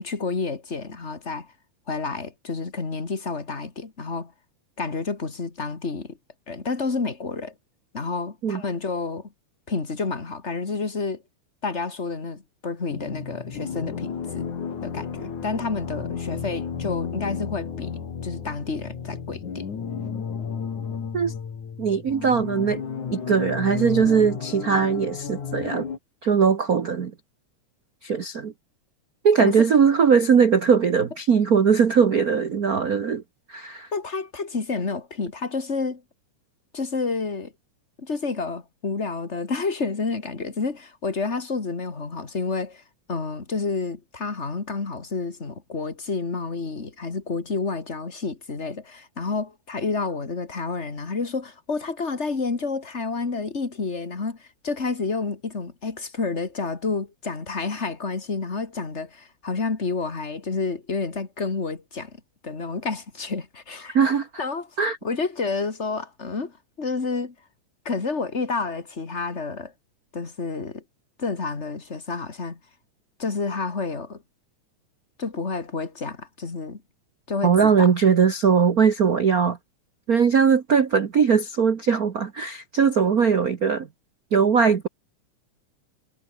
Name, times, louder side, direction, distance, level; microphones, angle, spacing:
voice 1, 0.0-1.5 1.9-4.3 4.8-6.2 6.5-7.5 7.9-9.3 9.7-11.2 11.6-14.5 14.8-19.7 29.4-29.6 33.9-36.0 36.7-37.5 38.0-42.8 43.1-62.2 62.4-64.0 64.4-64.7 65.0-67.3 67.8-69.7 70.1-70.8 71.2-72.6 73.2-74.2 75.2-76.8 77.3-77.9, left 4 dB, 25° left, 2.1 m, -29 dB
sound 1, 12.9-26.0, left 6 dB, 70° left, 4.8 m, -33 dB
voice 2, 21.8-22.8 23.1-25.9 26.2-27.1 28.0-28.5 29.2-33.2 33.5-33.9 63.9-64.3 64.8-65.0 77.4-79.6 80.1-83.9 84.3-84.9, right 6 dB, 80° right, 0.8 m, -20 dB
omnidirectional pair, 3.6 m